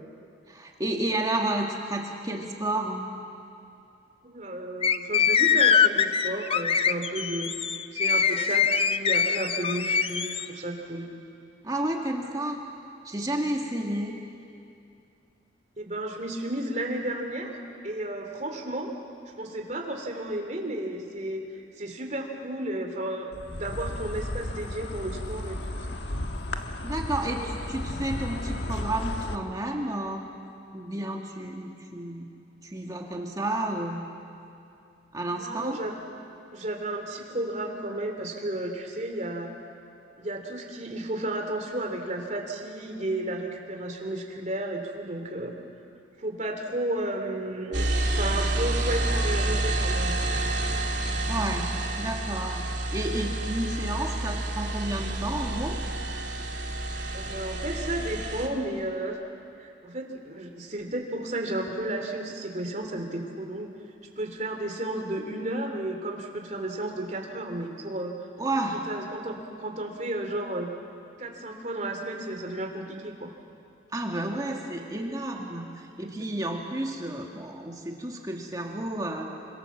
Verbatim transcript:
Et, et alors, euh, tu pratiques quel sport? Euh, enfin, je vais juste à la salle de sport, euh, je fais un peu de, c'est un peu de tapis, après un peu de muscu, je trouve ça cool. Ah ouais, comme ça? J'ai jamais essayé. Et ben, je m'y suis mise l'année dernière et euh, franchement, je pensais pas forcément aimer, mais c'est c'est super cool, euh, enfin, d'avoir ton espace dédié pour le sport et tout. D'accord. Et tu, tu te fais ton petit programme toi-même, euh, ou bien tu, tu, tu y vas comme ça, euh, à Non, l'instant? j'a- j'avais un petit programme quand même parce que euh, tu sais, il y a, il y a tout ce qui. Il faut faire attention avec la fatigue et la récupération musculaire et tout, donc euh, faut pas trop. euh, Enfin, faut choisir les réseaux quand même. Ouais, d'accord. Et, et une séance, ça te prend combien de temps en gros? Euh, en fait, ça dépend, mais euh, en fait, je- c'est peut-être pour ça que j'ai un peu lâché aussi, c'est que mes séances, elles étaient trop longues. Je peux te faire des séances de une heure, et comme je peux te faire des séances de quatre heures, mais pour euh, Ouais, quand t'as- quand t'en quand t'en fais euh, genre euh, quatre cinq fois dans la semaine, c'est- ça devient compliqué, quoi. ah bah ouais, c'est énorme. Et puis en plus, euh, bon, on sait tous que le cerveau, euh,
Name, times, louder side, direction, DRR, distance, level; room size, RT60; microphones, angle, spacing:
voice 1, 0.5-3.1 11.6-12.6 13.1-14.2 26.8-30.2 30.7-32.3 32.6-34.1 35.1-35.8 51.3-51.7 52.0-55.8 68.4-68.8 73.9-79.3, right 1 dB, 20° right, 1 dB, 1.8 m, -31 dB
voice 2, 4.2-7.5 7.9-11.1 15.8-17.5 17.8-18.9 19.4-25.6 25.9-26.2 35.3-35.9 36.5-39.5 40.2-45.5 46.2-50.2 57.1-59.2 59.6-63.7 64.2-68.2 68.7-70.7 71.2-73.3, right 1 dB, 40° right, 3 dB, 3.1 m, -33 dB
sax whistle, 4.8-10.4, left 7 dB, 30° left, 0.6 m, -23 dB
Insect, 23.3-29.4, left 1 dB, 65° left, 1.4 m, -34 dB
Ventilation Furnace - Exterior Academic Heating Unit, 47.7-58.5, right 2 dB, 75° right, 2.7 m, -29 dB
27.0 x 24.5 x 7.4 m, 2.6 s
head